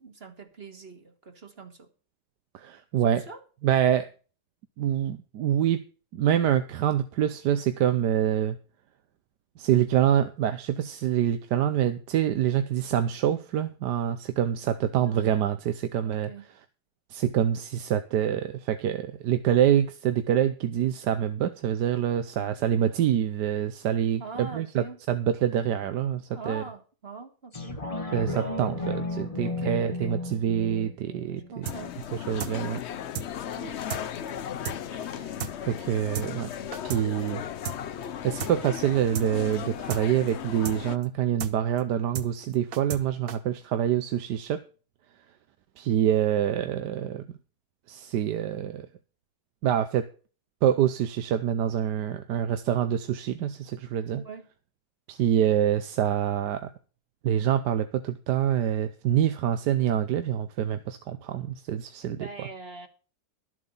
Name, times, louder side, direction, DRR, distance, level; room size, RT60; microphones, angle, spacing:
voice 1, 0.0-1.9 3.0-3.4 15.0-15.3 16.0-16.5 24.2-25.0 26.3-27.8 29.4-30.2 31.5-31.9 33.6-33.8 54.1-54.5 62.1-62.9, right 4 dB, 40° right, 7 dB, 1.7 m, -42 dB
voice 2, 2.5-3.2 3.6-4.1 4.8-5.8 6.1-8.6 9.6-16.3 17.1-26.6 28.1-31.6 32.1-32.8 34.9-35.3 35.6-36.5 36.8-37.4 38.2-44.6 45.8-47.3 47.9-48.9 49.6-50.1 50.6-54.2 55.1-56.7 57.2-62.3, right 10 dB, 80° right, 10 dB, 1.4 m, -26 dB
sound 1, 27.5-32.6 33.0-33.1, left 2 dB, 20° left, 1.4 m, -34 dB
sound 2, 31.6-41.0, left 9 dB, 60° left, 0.7 m, -36 dB
sound 3, 31.7-31.8 32.0-32.1 32.4-32.5 32.8-32.9 33.1-33.3 33.5-33.6 33.9-34.0 34.3-34.4 34.6-34.8 35.0-35.1 35.4-35.5 35.8-35.9 36.1-36.3 36.5-37.0 37.3-37.4 37.6-37.8 38.0-38.1 38.4-38.5 38.8-38.9 39.1-39.3 39.5-39.6 39.9-40.0 40.3-40.4 40.6-40.8 41.0-41.1 41.4-41.5 41.8-41.9 42.1-42.3 42.5-43.0 43.3-43.4, right 7 dB, 60° right, 1.4 m, -33 dB
13.0 x 8.0 x 5.5 m, 0.36 s
omnidirectional pair, 1.8 m